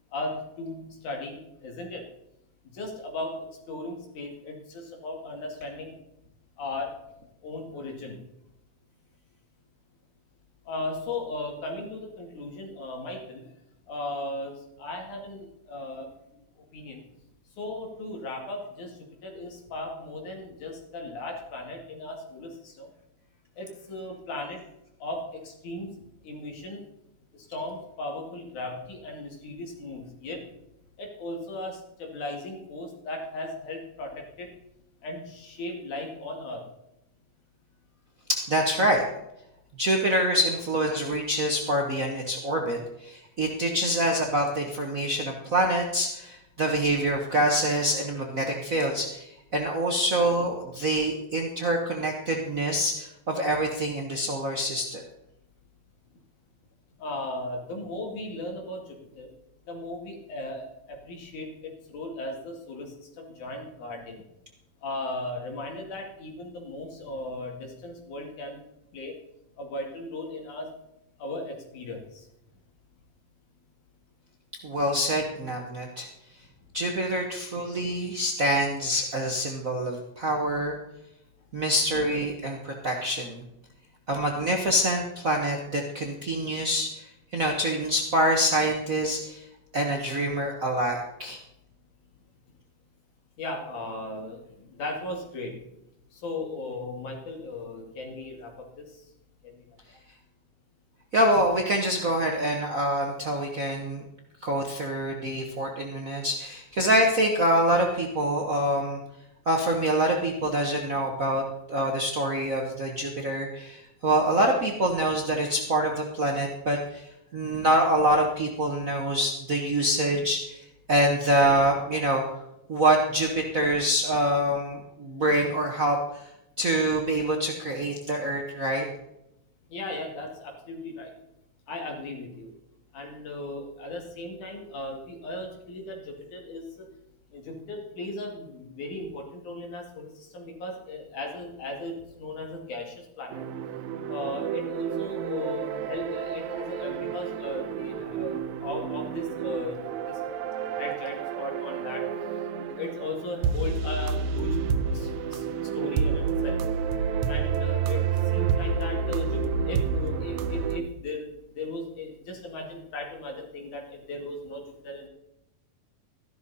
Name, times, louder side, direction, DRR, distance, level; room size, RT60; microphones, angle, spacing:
voice 1, 0.1-2.1 2.7-6.0 6.6-7.0 7.4-8.2 10.7-13.5 13.9-16.1 16.7-17.0 17.6-19.0 19.2-22.9 23.6-24.6 25.0-26.8 27.5-30.5 31.0-34.5 35.0-36.7 57.0-59.3 59.7-64.2 64.8-68.6 68.9-69.2 69.6-70.7 71.2-72.2 93.4-95.6 96.1-98.9 99.4-99.6 129.7-131.1 131.7-132.5 132.9-136.9 137.3-143.4 144.1-149.8 150.1-150.2 150.6-152.1 152.6-155.5 155.8-156.6 157.3-161.3 161.6-165.1, left 2 dB, 80° left, 1 dB, 3.8 m, -37 dB
voice 2, 38.3-39.0 39.8-55.0 74.6-76.1 76.7-80.8 81.5-83.4 84.1-89.4 89.7-91.4 101.1-104.0 104.4-109.0 109.5-111.4 111.7-117.1 117.3-120.6 120.9-122.2 122.7-126.2 126.6-128.9, right 1 dB, 55° right, 1 dB, 0.9 m, -25 dB
sound 1, 143.3-160.8, right 6 dB, 80° right, 2.0 m, -29 dB
13.5 x 11.5 x 4.2 m, 0.85 s
omnidirectional pair, 3.4 m